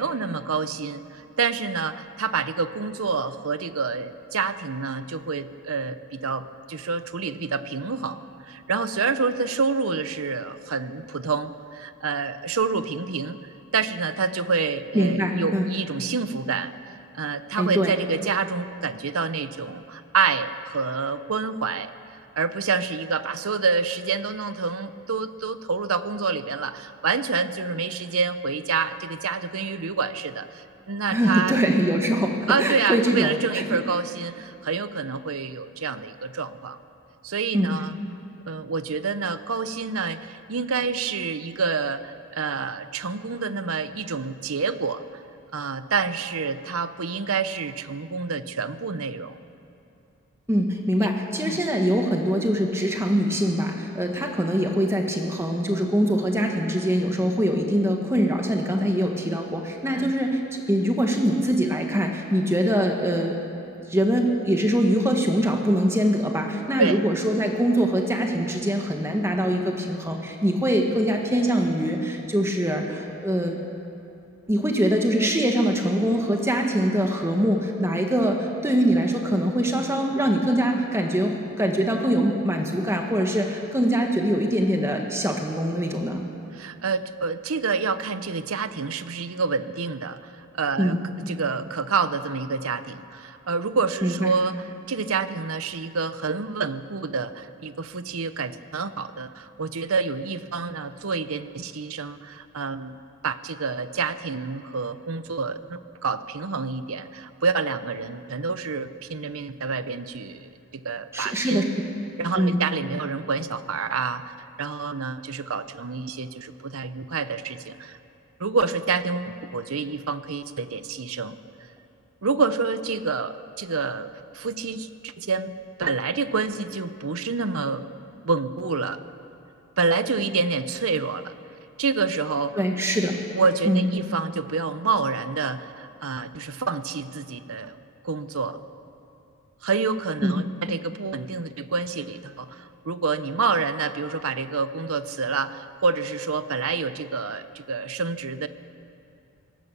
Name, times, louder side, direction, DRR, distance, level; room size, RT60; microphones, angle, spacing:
voice 1, 0.0-13.4 13.7-16.7 17.1-21.9 22.4-31.6 32.5-36.8 37.2-38.0 38.5-45.0 45.5-49.4 51.0-51.1 51.5-51.6 59.9-60.1 66.8-67.0 86.5-90.9 91.3-103.0 103.2-111.7 112.2-118.0 118.4-121.3 122.2-124.1 124.3-125.5 125.8-127.8 128.2-129.0 129.8-131.3 131.8-132.5 133.3-137.8 138.0-138.6 139.6-148.5, right 5 dB, 80° right, 13 dB, 0.8 m, -27 dB
voice 2, 14.9-15.7 17.6-17.9 31.1-33.8 37.5-37.7 50.5-63.4 63.9-73.6 74.5-86.2 90.8-91.0 94.0-94.3 111.1-111.6 112.4-112.6 132.5-133.2 133.7-133.9 140.2-140.4, equal, 10° right, 2 dB, 1.6 m, -23 dB
23.0 x 18.0 x 6.9 m, 2.7 s
head